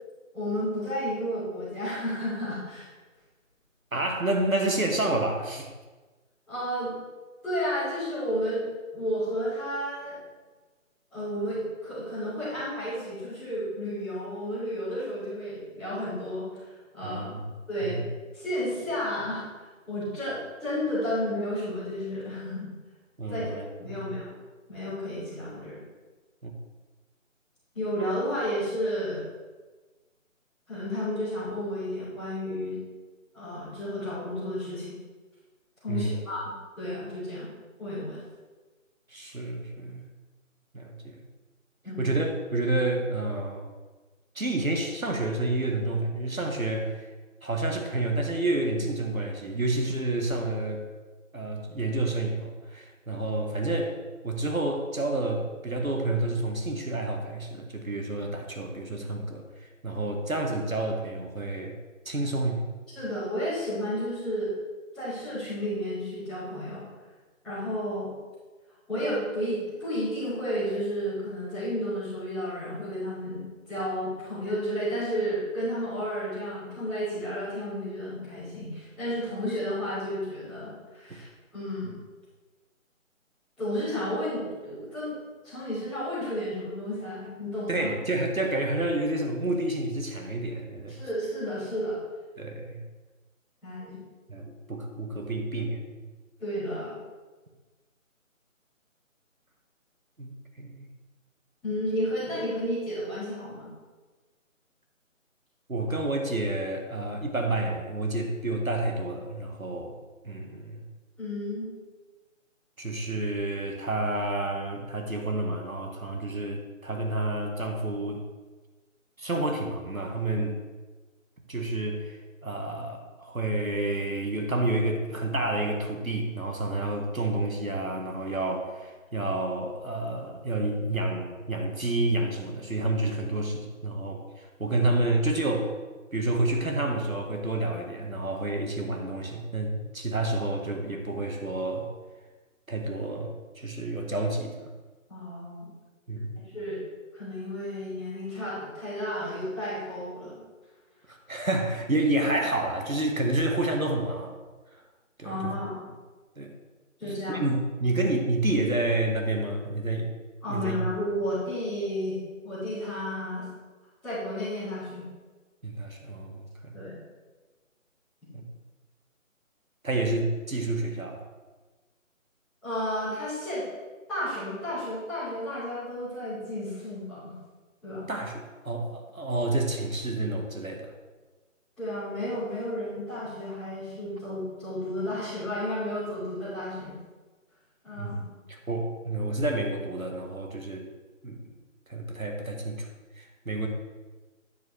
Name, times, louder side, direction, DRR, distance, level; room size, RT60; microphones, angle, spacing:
voice 1, 0.3-2.9 6.5-6.9 7.4-8.6 8.9-10.2 11.1-18.0 18.3-22.7 23.3-23.5 23.8-24.4 24.7-25.8 27.7-29.2 30.7-32.8 33.3-35.0 35.8-37.5 37.8-38.2 41.8-42.2 62.9-64.5 64.9-66.8 67.4-68.1 68.9-73.4 73.7-81.3 81.5-81.9 83.6-85.2 85.4-87.9 91.0-92.0 93.6-94.0 96.4-97.0 101.6-103.7 111.2-111.7 145.1-145.7 146.4-146.8 147.1-150.4 155.2-155.9 157.0-157.4 160.4-163.5 164.0-165.0 166.7-167.0 172.6-173.6 174.1-177.3 177.8-178.1 181.8-186.9 187.8-188.2, equal, ahead, -19 dB, 2.9 m, -32 dB
voice 2, 3.9-5.7 17.0-17.4 17.8-17.9 23.2-24.1 26.4-26.5 35.9-36.1 39.1-40.0 40.7-41.2 42.0-43.7 44.3-47.1 47.4-50.8 51.3-54.0 54.2-61.8 62.0-62.6 87.7-91.0 92.4-92.8 94.3-96.0 100.2-100.9 105.7-110.0 110.2-110.8 112.8-118.2 119.2-120.5 121.5-135.7 136.1-141.9 142.7-144.6 146.1-146.3 151.1-154.3 154.7-154.8 155.2-155.6 156.4-156.5 157.3-160.1 160.5-160.8 165.6-166.7 168.3-168.5 169.8-171.2 178.1-180.9 188.0-188.2 188.5-190.9 191.2-191.5 191.9-192.9 193.2-193.7, right 2 dB, 85° right, 2 dB, 1.6 m, -29 dB
10.0 x 6.8 x 3.3 m, 1.3 s
figure-of-eight pair, 155°, 41 cm